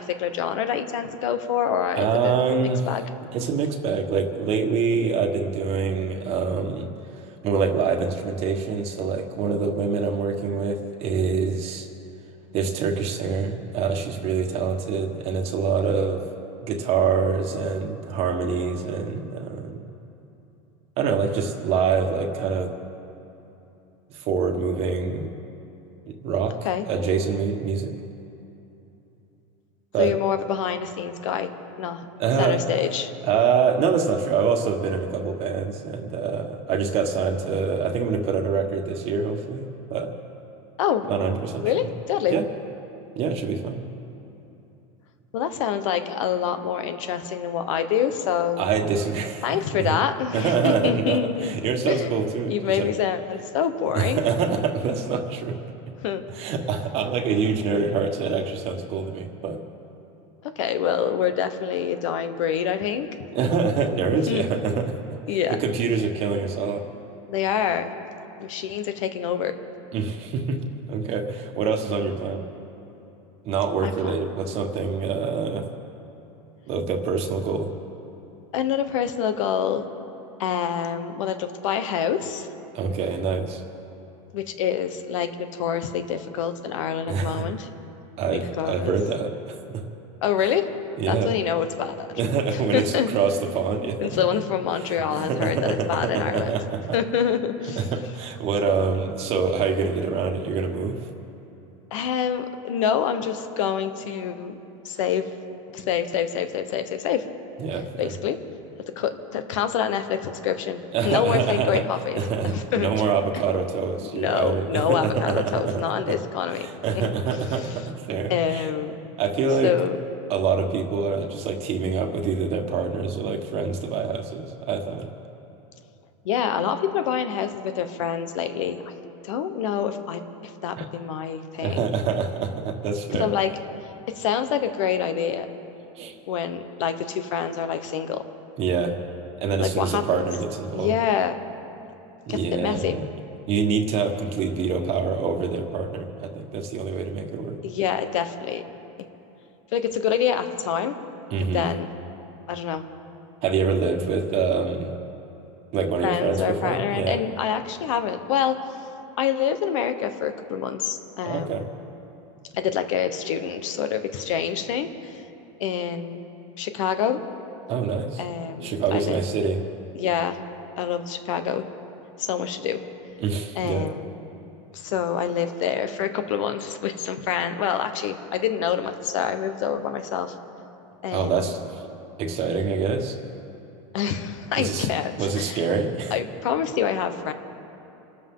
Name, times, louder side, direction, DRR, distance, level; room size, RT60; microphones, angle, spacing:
voice 1, 0.0-3.0 26.6-26.8 30.0-31.5 31.8-32.1 32.4-33.1 40.8-41.1 41.6-42.3 45.3-48.6 49.4-51.5 51.9-52.1 52.5-54.2 56.0-56.2 60.6-63.1 64.3-64.4 65.3-65.6 67.3-67.9 68.4-69.5 73.8-73.9 78.5-79.9 80.4-82.5 84.3-87.7 88.3-88.9 90.2-90.6 91.1-92.2 92.5-93.1 94.0-95.6 95.9-96.5 96.9-97.9 101.9-104.6 104.8-105.2 105.7-107.3 108.0-108.4 109.0-113.1 114.1-116.7 116.9-117.1 117.6-117.7 118.3-118.9 119.6-120.0 126.2-128.9 129.2-130.2 130.6-131.8 133.2-133.5 134.2-135.5 136.3-138.2 139.6-140.3 140.7-141.4 142.3-143.0 147.6-148.6 149.7-151.0 151.5-151.9 152.5-152.8 156.0-158.5 159.2-161.6 162.5-165.2 165.6-166.2 166.6-167.2 168.2-169.1 169.9-170.4 170.8-171.7 172.2-172.8 173.5-174.1 174.7-180.3 181.0-181.5 183.9-185.6 186.1-187.3, left 9 dB, 80° left, 9 dB, 1.2 m, -26 dB
voice 2, 1.9-2.9 3.3-6.9 7.4-11.9 12.5-16.2 16.6-19.8 21.0-22.7 24.1-25.3 26.2-26.5 26.9-27.9 29.9-30.1 32.2-32.6 33.3-40.1 41.1-41.9 42.3-42.4 43.1-43.8 48.6-50.0 50.3-52.9 53.9-55.6 56.3-59.6 63.3-66.8 69.9-70.6 70.9-72.4 73.4-75.7 76.7-77.7 82.7-83.6 87.1-87.4 88.2-89.3 89.7-89.8 91.0-91.3 92.2-94.4 94.8-96.9 97.8-101.0 107.6-108.1 110.9-111.8 112.1-116.2 116.6-118.7 119.2-119.7 120.3-125.1 130.8-130.9 131.6-133.3 136.0-136.2 138.6-138.9 139.4-140.9 142.3-143.1 143.5-147.6 151.3-151.7 153.4-154.9 155.7-157.2 161.2-161.7 167.7-168.2 168.6-169.6 173.2-173.9 181.1-181.8 182.2-183.2 184.5-184.9 185.2-186.1, right 5 dB, 40° right, 5 dB, 1.4 m, -25 dB
27.0 x 13.0 x 3.8 m, 3.0 s
supercardioid pair, 155°, 16 cm